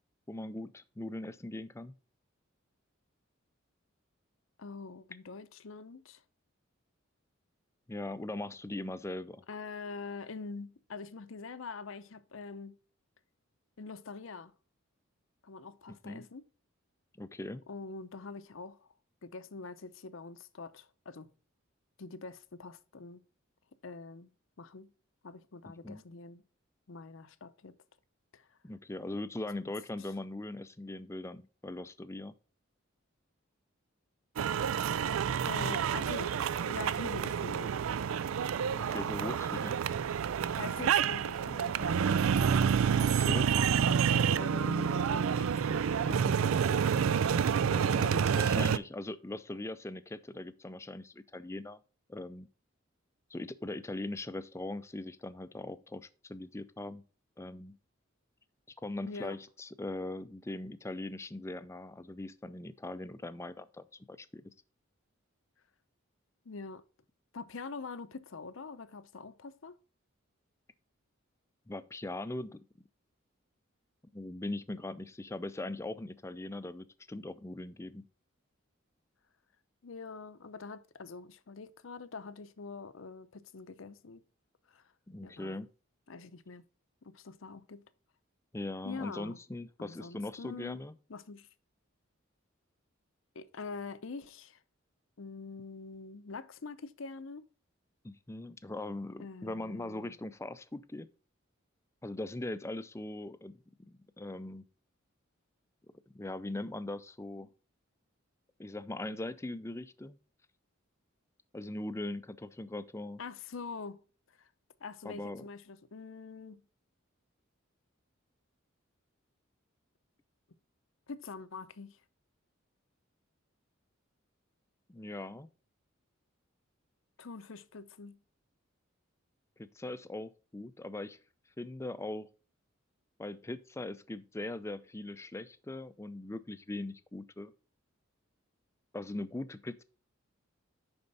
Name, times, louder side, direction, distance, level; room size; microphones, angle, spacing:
voice 1, 0.3-1.9 7.9-9.4 16.0-16.2 17.2-17.6 25.6-26.0 28.6-32.3 38.7-39.8 42.9-43.6 48.0-51.8 52.1-52.5 53.3-57.0 57.4-57.7 58.8-64.5 71.7-72.6 74.1-78.1 85.1-85.7 88.5-90.9 98.0-101.1 102.0-104.7 106.1-107.5 108.6-110.2 111.5-113.2 115.0-115.4 124.9-125.5 129.6-131.2 131.6-132.3 133.2-137.5 138.9-139.8, left 2 dB, 15° left, 0.4 m, -40 dB
voice 2, 4.6-6.2 9.5-12.8 13.8-14.5 15.4-16.4 17.7-18.9 19.2-21.3 22.0-23.2 23.8-24.3 24.6-24.9 25.2-26.4 26.9-27.7 28.3-28.5 29.5-29.7 35.5-36.4 36.7-37.7 40.6-42.3 43.0-46.9 47.7-48.7 59.0-59.4 66.4-66.8 67.3-69.8 79.8-84.2 84.7-84.8 85.2-85.5 86.1-86.6 87.0-87.9 88.8-89.4 89.8-90.8 91.1-91.5 93.3-94.6 95.2-97.5 99.2-100.2 113.2-114.0 114.4-114.5 114.8-116.7 121.1-122.0 127.2-128.2, left 4 dB, 70° left, 0.7 m, -45 dB
sound 1, 34.4-48.8, right 7 dB, 85° right, 0.4 m, -29 dB
10.5 x 4.4 x 4.0 m
head